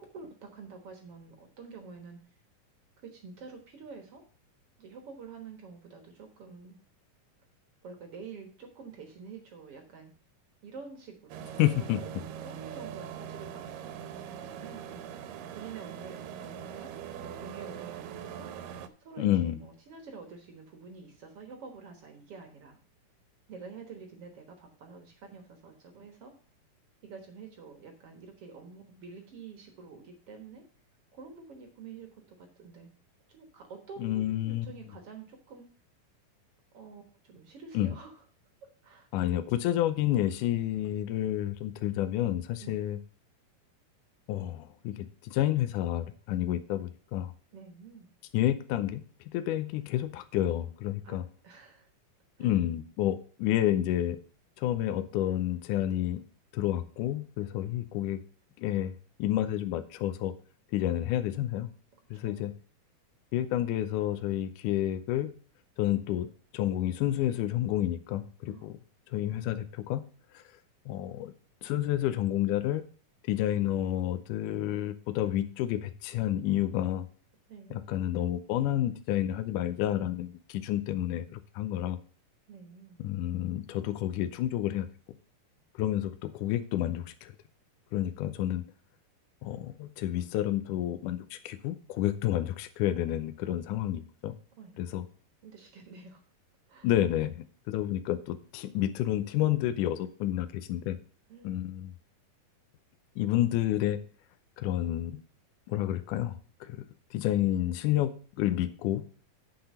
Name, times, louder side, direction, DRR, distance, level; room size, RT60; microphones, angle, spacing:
voice 1, 0.0-2.2 3.0-4.2 4.8-6.8 7.8-10.1 10.6-15.0 15.5-18.5 19.0-22.8 23.5-26.3 27.0-30.6 31.1-32.9 33.3-35.7 36.7-38.2 38.8-39.1 42.6-42.8 47.5-48.1 51.0-51.2 51.4-51.9 52.4-52.6 62.1-62.4 68.5-68.7 77.5-77.9 82.5-83.0 94.6-95.0 95.4-96.2 96.7-96.9 101.3-101.6, right 5 dB, 55° right, 4 dB, 1.9 m, -48 dB
sound 1, 11.3-18.9, right 9 dB, 80° right, 2.4 m, -42 dB
voice 2, 11.6-12.0 19.2-19.6 34.0-34.7 37.7-37.9 39.1-43.0 44.3-47.3 48.3-51.2 52.4-54.2 54.6-56.2 56.5-58.2 58.6-60.3 60.7-61.7 62.1-62.5 63.3-65.3 65.8-66.3 66.5-68.8 69.1-70.0 70.3-70.4 70.9-71.3 71.6-72.8 73.3-77.1 77.7-82.0 83.0-84.9 85.8-87.3 87.9-88.6 89.4-94.3 94.8-95.1 96.8-101.0 101.4-101.9 103.2-104.0 104.6-105.2 105.7-106.4 106.6-106.9 107.1-108.1 108.4-109.0, left 13 dB, 80° left, 10 dB, 2.0 m, -30 dB
8.7 x 6.0 x 5.4 m, 0.41 s
omnidirectional pair, 4.0 m